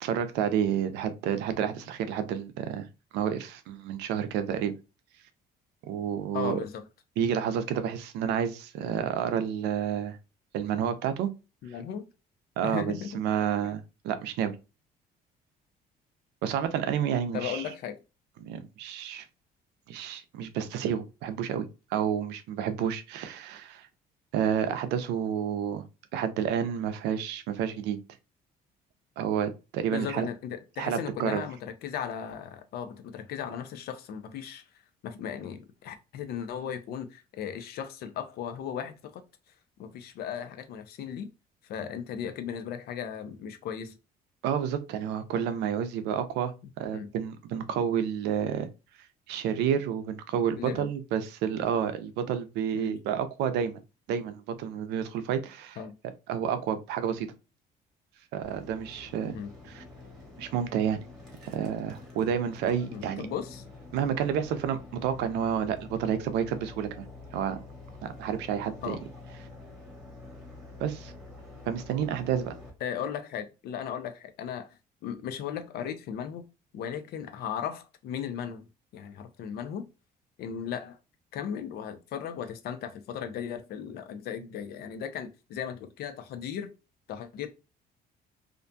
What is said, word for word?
اتفرجت عليه لحد لحد الأحداث الأخيرة، لحد ال- ما وقف من شهر كده تقريبا. اه بالظبط. وبيجي لحظات كده بحس إن أنا عايز آه، أقرأ ال- المانهوا بتاعته. ملهوف. اه بس ما لا مش ناوي. بس عامة أنمي يعني طب اقول لك مش حاجه. مش مش مش بستسيغه، ما بحبوش قوي أو مش ما بحبوش. آه، أحداثه لحد الآن ما فيهاش ما فيهاش جديد. هو تقريبا بالظبط، انت الحلقة انت الحلقة تحس ان كلها بتتكرر. متركزه على اه مت- متركزه على نفس الشخص، ما فيش ما في- يعني حته ان هو يكون آه، الشخص الاقوى هو واحد فقط، ما فيش بقى حاجات منافسين ليه. فانت دي اكيد بالنسبه لك حاجه مش كويسه. اه بالظبط، يعني هو كل ما يعوز يبقى أقوى آه، مم. بن بنقوي ال- الشرير وبنقوي الليفل. البطل، بس ال- اه البطل مم. بيبقى أقوى دايما. دايما البطل لما بيدخل فايت اه. آه، هو أقوى بحاجة بسيطة. فده مش مم. مش ممتع يعني. آه، ودايما في أي ب- يعني بص. مهما كان اللي بيحصل، فأنا متوقع إن هو لا، البطل هيكسب وهيكسب بسهولة كمان. هو ما ما حاربش أي حد اه. ي- بس فمستنيين أحداث بقى. آه، اقول لك حاجه، لا انا اقول لك حاجه، انا م- مش هقول لك قريت في المانهو، ولكن عرفت من المانهو، يعني عرفت من المانهو ان لا، كمل وهتتفرج وهتستمتع في الفتره الجايه في الاجزاء الجايه. يعني ده كان زي ما تقول كده تحضير، تحضير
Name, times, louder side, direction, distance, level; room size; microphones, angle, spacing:
voice 1, 0.0-2.9 3.1-4.7 5.9-6.6 7.2-10.2 10.5-11.3 12.6-14.6 16.4-17.7 18.4-19.3 19.9-23.9 24.3-25.8 26.1-28.0 29.2-30.3 30.8-31.4 44.4-46.5 46.8-48.7 49.3-53.7 54.1-55.8 56.3-57.3 58.3-59.4 59.7-59.8 60.4-61.0 61.4-63.3 63.9-67.1 67.3-67.6 68.0-69.0 70.8-71.1 71.7-72.6, right 8 dB, 85° right, 0.4 m, -30 dB
voice 2, 6.3-6.9 11.6-12.1 12.6-13.2 17.3-18.0 29.9-34.6 35.0-39.2 39.8-41.3 41.6-44.0 46.9-47.1 50.6-50.9 52.7-53.0 55.8-56.0 59.3-59.5 62.9-63.6 68.8-69.0 72.8-76.4 76.7-78.7 78.9-79.9 80.4-81.0 81.3-86.7 87.1-87.5, left 8 dB, 70° left, 0.5 m, -36 dB
sound 1, 58.4-72.7, left 3 dB, ahead, 1.0 m, -47 dB
2.5 x 2.2 x 2.5 m
cardioid pair, 110°, 17 cm